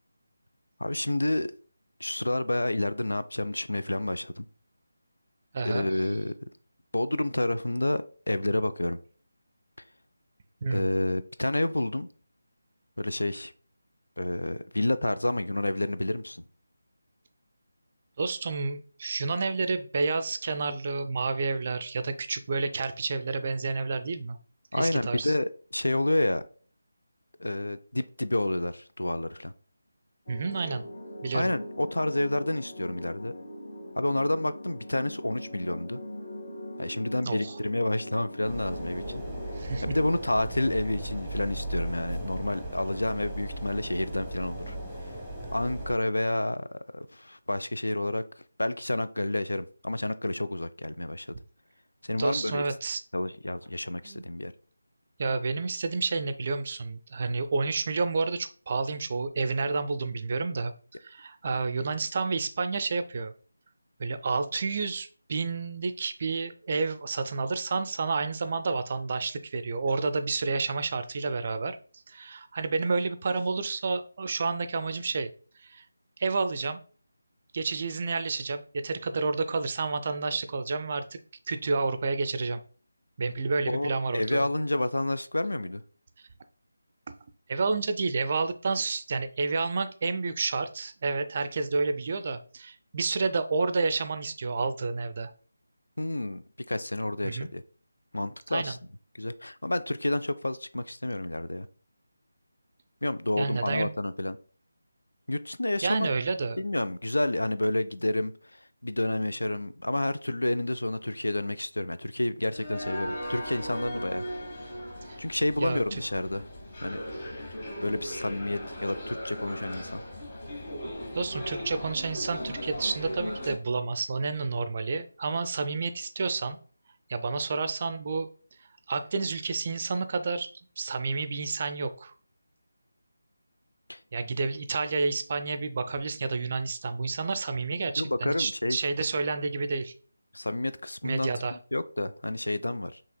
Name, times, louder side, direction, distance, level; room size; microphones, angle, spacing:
voice 1, 0.8-1.5 2.0-4.5 5.6-6.3 6.9-9.0 10.7-12.1 13.0-13.5 14.2-16.4 24.7-26.4 27.4-29.5 31.3-33.3 34.0-36.0 36.8-39.2 39.8-44.8 45.5-48.2 48.6-51.3 52.0-52.7 53.1-54.5 83.7-85.8 96.0-97.6 98.1-98.8 99.2-101.7 103.0-104.4 105.3-106.1 106.6-114.3 115.2-116.4 116.8-117.0 117.8-120.0 133.9-134.0 138.0-138.8 140.3-143.0, left 1 dB, 75° left, 0.3 m, -29 dB
voice 2, 5.5-5.8 10.6-10.9 18.2-24.4 24.7-25.3 30.3-30.8 31.2-31.5 37.2-37.6 39.6-39.8 52.2-53.0 54.0-54.2 55.2-60.7 61.0-63.3 64.0-71.8 72.1-75.3 75.6-75.8 76.2-76.8 77.5-81.2 81.5-82.6 83.2-84.5 87.5-95.3 97.2-97.5 98.5-98.7 103.4-103.9 105.8-106.6 115.1-115.2 115.6-116.0 121.1-126.6 127.1-128.3 128.9-130.5 130.8-132.1 134.1-139.9 141.0-141.6, right 4 dB, 35° right, 0.4 m, -30 dB
sound 1, 30.3-40.1, equal, 55° left, 1.0 m, -42 dB
sound 2, 38.4-45.9, right 1 dB, 5° left, 1.0 m, -37 dB
sound 3, 112.5-123.6, equal, 35° left, 1.2 m, -37 dB
5.6 x 2.8 x 2.2 m
figure-of-eight pair, 160°, 0 cm